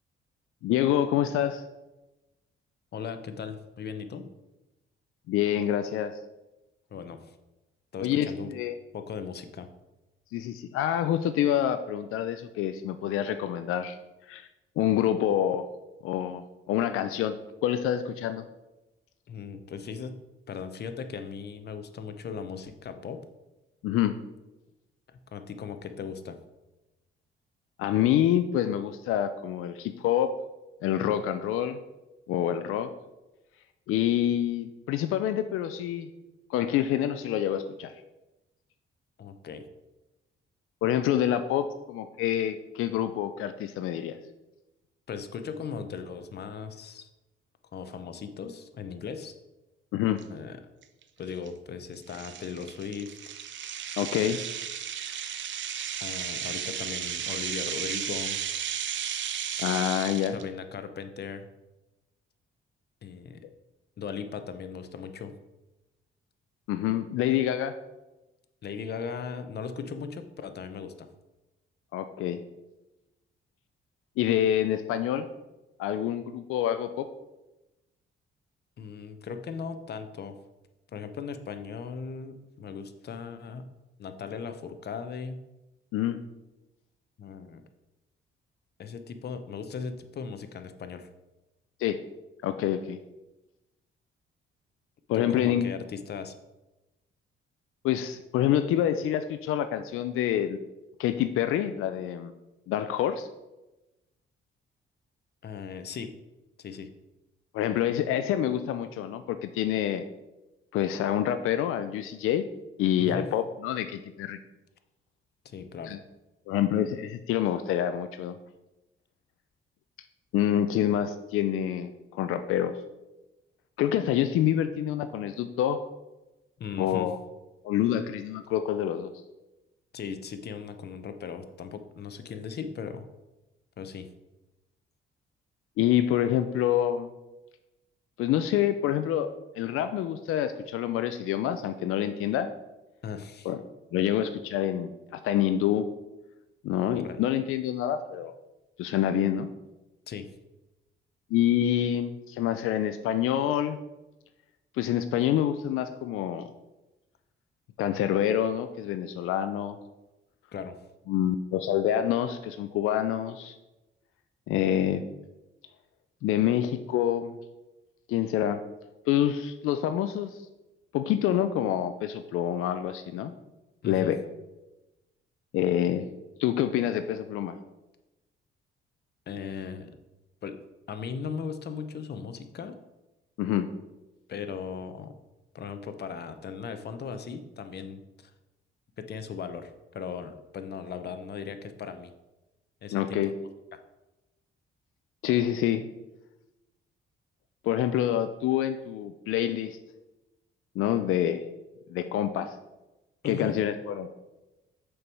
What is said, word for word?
Diego, ¿cómo estás? Hola, ¿qué tal? Muy bien, ¿y tú? Bien, gracias. Bueno, estaba Oye, escuchando un este, poco de música. sí, sí, sí. Ah, justo te iba a preguntar de eso, que si me podías recomendar un grupo o, o una canción. ¿Cuál estás escuchando? Mm, Pues fíjate, perdón, fíjate que a mí me gusta mucho la música pop. Ujú. ¿A ti como que te gusta? A mí, pues me gusta como el hip hop, el rock and roll o el rock. Y principalmente, pero sí, cualquier género sí lo llevo a escuchar. Ok. Por ejemplo, de la pop, como qué, qué grupo, qué artista me dirías. Pues escucho como de los más como famositos en inglés. Ujú. Eh, pues digo, pues está Taylor Swift, Ok. ah, ahorita también Olivia Rodrigo, Ah, ya. Sabrina Carpenter, eh, Dua Lipa también me gusta mucho. Ujú. Lady Gaga. Lady Gaga no lo escucho mucho, pero también me gusta. Ok. ¿Y de en español? ¿Algún grupo o algo pop? Mm, creo que no tanto. Por ejemplo, en español me gusta Natalia Lafourcade. Mm. mm, Ese tipo, me gusta ese tipo de música en español. Sí, ok, ok. Por ¿Tú ejemplo, en como qué in- artistas? pues, por ejemplo, te iba a decir, ¿has escuchado la canción de Katy Perry, la de Dark Horse? Eh, sí, sí, sí. Por ejemplo, ese, ese me gusta mucho, ¿no? Porque tiene, pues, a un rapero, al Juicy J, y al Ujú. pop, ¿no? De Katy Perry. Sí, claro. Por ejemplo, ese, ese estilo me gustaría mucho, ¿no? Mm, ¿quién más tiene con raperos? Creo que hasta Justin Bieber tiene una con Snoop Dogg Ujú. o, o Ludacris, no me acuerdo cuál de los dos. Sí, sí tiene una con un rapero. Tampoco, no sé quién decir, pero, pero sí. Y por ejemplo, pues no sé, por ejemplo, el rap me gusta escucharlo en varios idiomas, aunque no lo entienda. Ah, Bueno, lo llego a escuchar en, hasta en hindú, ¿no? Y no le órale. entiendo nada, pero pues suena bien, ¿no? Sí. Y ¿qué más era en español? Pues en español me gusta más como Cancerbero, ¿no? Que es venezolano. Claro. Mm, Los Aldeanos, que son cubanos. Eh, de México, ¿quién será? Pues los famosos, poquito, ¿no? Como Peso Pluma, algo así, ¿no? Ujú. Leve. Eh, ¿tú qué opinas de Peso Pluma? Eh, pues a mí no me gusta mucho su música. Ujú. Pero, por ejemplo, para tenerla de fondo así, también que tiene su valor. Pero, pues no, la verdad no diría que es para mí ese Ok. tipo de música. Sí, sí, sí. Por ejemplo, tú en tu playlist, ¿no? De, de compas, ¿qué Ujú. canciones fueron?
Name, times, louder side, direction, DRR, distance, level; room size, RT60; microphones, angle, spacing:
voice 1, 0.6-1.6 5.3-6.2 8.0-8.7 10.3-14.0 14.3-14.5 14.8-15.7 16.0-17.4 17.6-18.4 23.8-24.2 27.8-30.3 30.8-31.8 32.3-32.9 33.9-36.1 36.5-37.9 40.8-44.2 49.9-50.2 54.0-54.4 59.6-60.3 66.7-67.7 71.9-72.4 74.2-75.3 75.8-77.1 85.9-86.2 91.8-92.0 92.4-93.0 95.1-95.7 97.8-100.6 101.0-102.3 102.7-103.3 107.5-110.0 110.7-112.4 112.8-114.4 115.9-116.0 116.5-118.4 120.3-122.8 123.8-125.9 126.8-127.2 127.6-129.1 135.8-137.1 138.2-139.3 139.6-142.5 143.5-143.6 143.9-145.9 146.6-148.3 148.8-149.5 151.3-153.8 154.8-156.5 157.8-159.8 161.1-163.6 164.5-165.0 166.2-167.3 168.1-168.6 169.1-170.4 170.9-173.3 173.9-174.2 175.5-176.1 176.4-177.6 183.4-183.7 192.9-193.3 195.2-195.8 197.6-199.8 200.8-201.4 201.9-202.5 203.3-204.1, left 11 dB, 90° left, 10 dB, 0.4 m, -27 dB
voice 2, 2.9-4.3 6.9-7.4 7.9-8.5 8.9-9.7 19.3-20.2 20.5-23.2 25.1-26.4 39.2-39.7 45.1-47.1 47.7-49.3 50.3-50.6 51.2-53.2 54.2-54.3 56.0-58.4 60.3-61.5 63.0-63.4 64.0-65.3 68.6-71.1 78.8-80.4 80.9-83.7 84.0-85.4 87.2-87.6 88.8-91.1 95.1-96.3 105.4-106.2 106.6-106.9 113.0-113.3 115.4-115.9 126.6-127.1 129.9-133.1 133.8-134.1 143.0-143.5 147.0-147.2 150.1-150.3 160.5-160.8 173.8-174.2 179.3-180.0 180.4-180.6 180.9-182.8 184.3-185.1 185.5-188.3 189.0-192.1 192.8-193.3 193.7-193.8 202.4-202.5 203.2-203.6, left 6 dB, 50° left, 9 dB, 0.7 m, -38 dB
sound 1, 50.2-50.3 50.8-51.0 51.5-51.6 52.1-60.4, right 9 dB, 65° right, 0.7 m, -34 dB
6.6 x 4.6 x 5.3 m, 1.0 s
cardioid pair, 90°, 21 cm